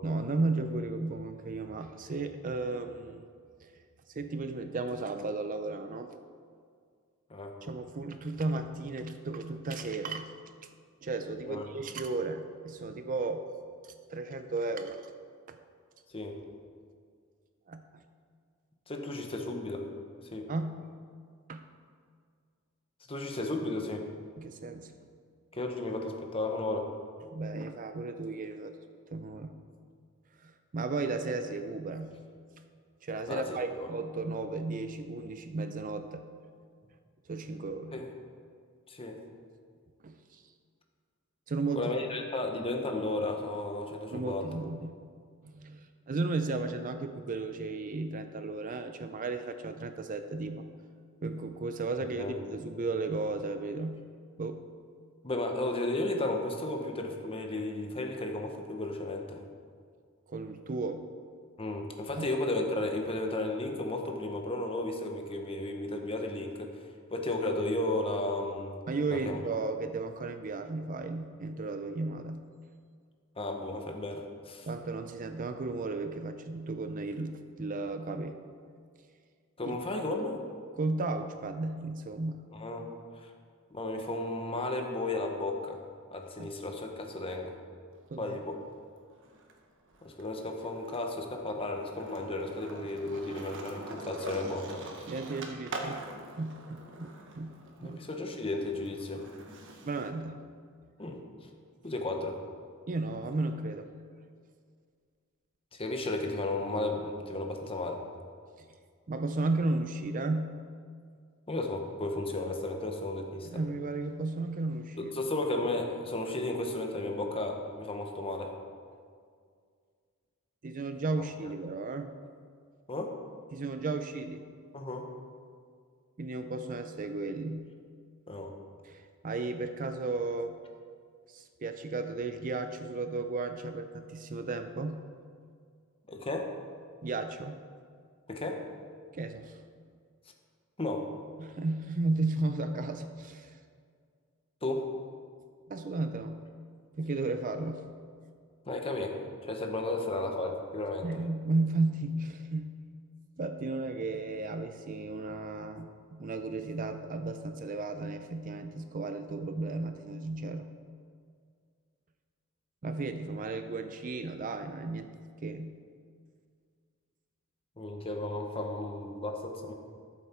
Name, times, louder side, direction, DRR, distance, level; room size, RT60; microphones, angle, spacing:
voice 1, 0.0-3.2 3.6-3.7 4.1-6.1 7.7-10.3 11.0-13.4 13.8-15.0 15.5-15.6 17.7-18.0 20.5-20.9 21.5-21.7 24.4-24.9 27.3-28.7 29.1-29.5 30.4-32.2 33.0-36.3 37.3-38.0 40.0-40.4 41.5-41.9 44.1-45.0 45.4-50.7 51.2-54.0 54.4-54.6 60.3-61.1 62.1-62.3 68.9-72.4 74.7-78.4 79.6-80.0 80.8-82.4 86.4-86.5 88.1-88.4 95.1-96.1 96.4-98.0 99.8-100.4 102.9-103.9 108.6-108.7 109.1-110.6 113.5-115.1 120.6-122.1 123.5-124.5 126.2-127.7 128.8-130.6 131.3-135.1 137.0-137.6 139.1-139.6 141.4-143.5 145.7-146.4 147.0-147.9 151.0-152.8 153.4-160.7 162.8-165.1 165.4-165.8, right 3 dB, 40° right, 8 dB, 0.5 m, -34 dB
voice 2, 18.9-19.9 20.3-20.5 23.1-24.0 25.5-26.9 33.3-33.9 37.9-38.1 38.9-39.2 41.8-44.5 52.2-52.3 55.2-59.4 61.6-66.7 67.1-68.7 69.1-69.4 73.4-74.7 79.6-80.4 82.5-82.9 83.2-83.3 83.7-85.8 86.1-87.5 88.2-88.6 90.0-94.7 97.8-99.2 101.0-101.2 101.8-102.4 105.7-108.0 111.5-113.5 115.0-118.5 122.9-123.1 124.7-125.1 128.3-128.5 136.1-136.5 138.3-138.6 140.8-141.1 144.6-144.9 148.7-149.2 149.4-151.2 167.8-169.7, left 2 dB, 25° left, 3 dB, 1.1 m, -34 dB
Skateboard, 87.9-89.5 89.9-100.1, right 2 dB, 60° right, 1.2 m, -45 dB
12.5 x 7.3 x 4.4 m, 2.1 s
head